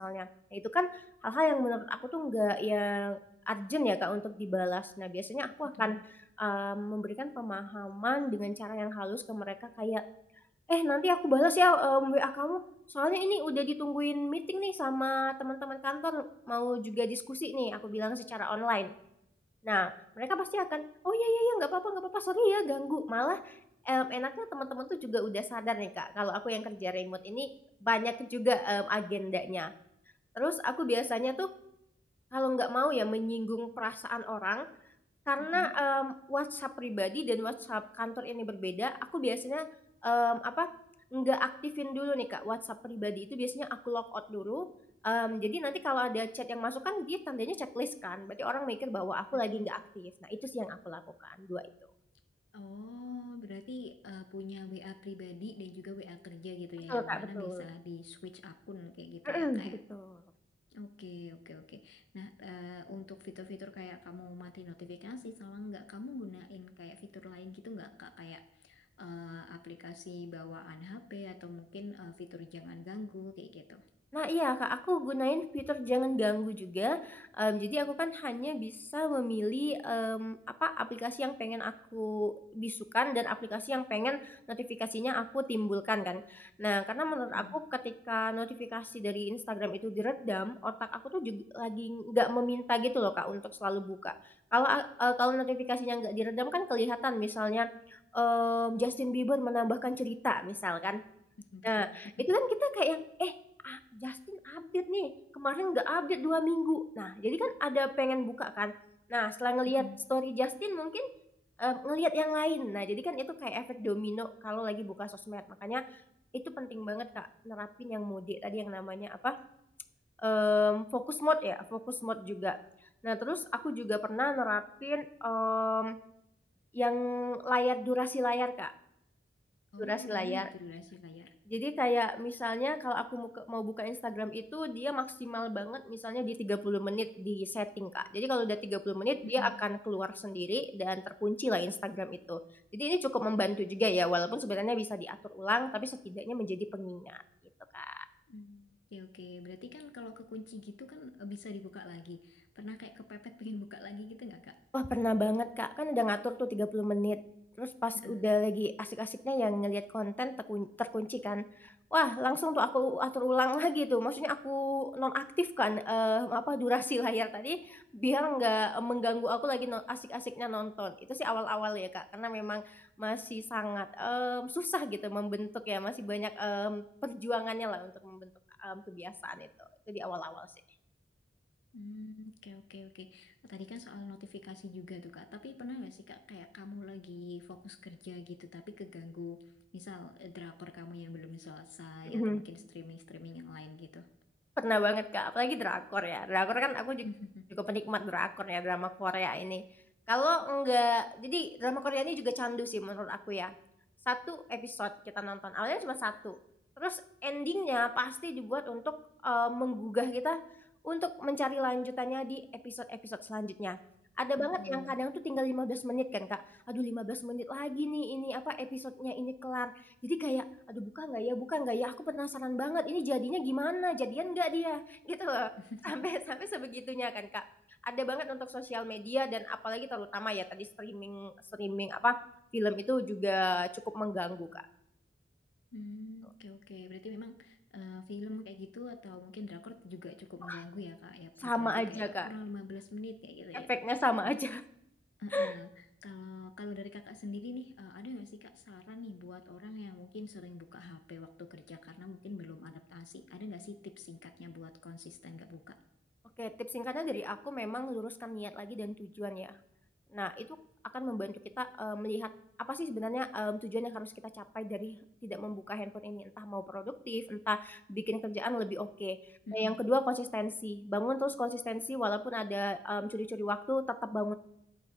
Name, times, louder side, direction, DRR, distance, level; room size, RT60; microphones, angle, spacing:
voice 1, 0.0-3.2 3.5-6.0 6.4-10.0 10.7-12.6 12.9-18.9 19.6-23.6 23.9-27.5 27.8-29.7 30.3-31.6 32.3-34.7 35.3-39.7 40.0-40.7 41.1-44.7 45.0-51.7 56.9-57.7 59.3-60.2 74.1-101.0 101.6-103.4 103.6-108.7 109.1-111.1 111.6-116.0 116.3-119.4 120.2-122.6 123.0-126.0 126.7-128.7 129.8-130.5 131.5-142.4 142.7-147.2 147.7-148.1 154.7-157.2 157.6-178.3 178.6-180.5 192.1-192.4 194.6-197.0 197.6-199.6 200.1-203.5 204.1-206.4 206.8-209.0 209.2-210.4 210.8-213.8 214.2-216.4 216.7-219.7 220.0-225.6 225.8-227.4 227.8-232.2 232.5-234.6 240.4-240.6 241.4-242.3 243.5-244.6 245.3-245.5 256.4-259.6 260.1-260.5 260.9-262.3 262.7-269.2 269.5-274.3, left 1 dB, 10° left, 11 dB, 0.4 m, -33 dB
voice 2, 35.4-35.7 49.3-49.7 52.5-59.8 60.7-73.9 87.3-87.6 101.5-102.0 109.6-110.0 129.7-131.3 139.2-139.6 148.3-154.6 158.0-158.2 181.7-194.1 197.0-197.4 214.5-215.0 225.6-225.8 235.7-244.4 245.2-255.7 269.5-269.9, left 3 dB, 80° left, 8 dB, 0.5 m, -45 dB
10.5 x 8.2 x 3.7 m, 0.80 s
head